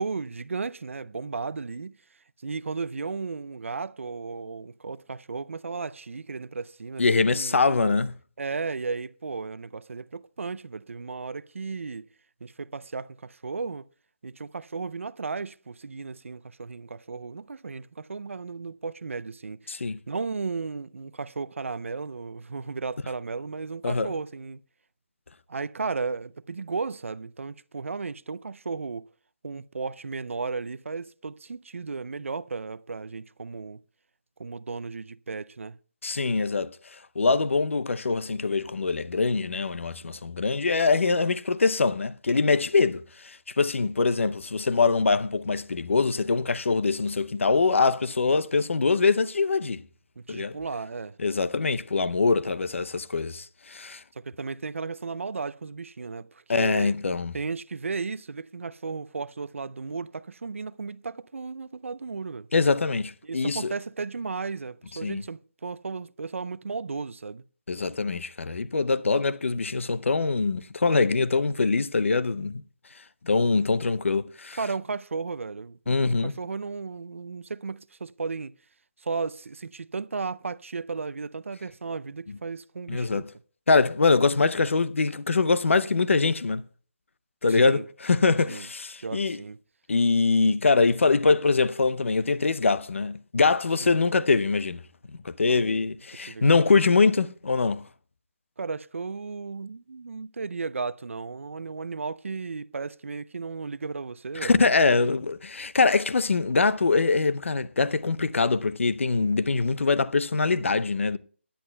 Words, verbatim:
uh, gigante, né? Bombado ali. E quando via um gato ou um outro cachorro, começava a latir, querendo ir pra cima, E assim. arremessava, né? É, e aí, pô, o negócio ali é preocupante, velho. Teve uma hora que a gente foi passear com o cachorro e tinha um cachorro vindo atrás, tipo, seguindo, assim, um cachorrinho, um cachorro. Não um cachorrinho, tipo, um cachorro no, no porte médio, assim. Sim. Não um, um cachorro caramelo, um vira-lata caramelo, mas um Aham. cachorro, assim. Aí, cara, é perigoso, sabe? Então, tipo, realmente, ter um cachorro com um porte menor ali faz todo sentido. É melhor pra, pra gente como, como dono de, de pet, né? Sim, exato. O lado bom do cachorro, assim, que eu vejo quando ele é grande, né? Um animal de estimação grande, é realmente proteção, né? Porque ele mete medo. Tipo assim, por exemplo, se você mora num bairro um pouco mais perigoso, você tem um cachorro desse no seu quintal, as pessoas pensam duas vezes antes de invadir. Tá Antes de ligado? pular, é. Exatamente, pular muro, atravessar essas coisas. Só que também tem aquela questão da maldade com os bichinhos, né? É, Porque então. tem gente que vê isso, vê que tem cachorro forte do outro lado do muro, taca chumbinho na comida e taca pro outro lado do muro, velho. Exatamente. E isso Isso, acontece até demais, é. Pessoa, gente, sim. são- o pessoal é muito maldoso, sabe? Exatamente, cara. E, pô, dá dó, né? Porque os bichinhos são tão, tão alegrinhos, tão felizes, tá ligado? Tão, tão tranquilo. Cara, é um cachorro, velho. Um Uhum. cachorro, eu não, não sei como é que as pessoas podem só se- sentir tanta apatia pela vida, tanta aversão à vida que faz com um bichinho, Exato. cara. Cara, tipo, mano, eu gosto mais de cachorro. Tem cachorro que eu gosto mais do que muita gente, mano. Tá ligado? Sim, sim. Pior que E, sim. e cara, e, fa- e, por por exemplo, falando também, eu tenho três gatos, né? Gato você nunca teve, imagina. Nunca Não, teve. nunca tive Não gato. curte muito ou não? Cara, acho que eu não teria gato, não. É um um animal que parece que meio que não liga pra você, velho. É, cara, é que tipo assim, gato é, é- cara, gato é complicado porque tem depende muito vai da personalidade, né?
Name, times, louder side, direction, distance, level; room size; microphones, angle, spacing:
voice 1, 0.0-2.0 2.4-8.0 8.4-12.1 12.4-13.8 14.2-19.8 20.1-24.6 25.5-29.1 29.4-33.8 34.4-35.8 50.2-51.2 54.2-56.9 57.3-62.5 63.2-67.4 74.6-78.5 79.0-83.3 87.5-87.9 88.5-88.7 89.0-89.6 93.8-93.9 95.4-95.6 96.2-96.6 98.6-104.7 105.0-105.2, right 4 dB, 85° right, 0.5 m, -34 dB
voice 2, 7.0-8.1 19.7-20.0 23.8-24.1 36.0-49.8 50.3-50.6 51.2-54.0 56.5-57.3 62.5-63.7 65.0-65.2 67.7-72.6 73.2-74.6 75.9-76.3 82.9-83.3 83.7-86.6 87.4-89.4 89.9-94.8 95.2-97.8 104.4-111.2, left 4 dB, 75° left, 0.6 m, -23 dB
18.5 x 10.0 x 2.2 m
hypercardioid pair, 170°, 7 cm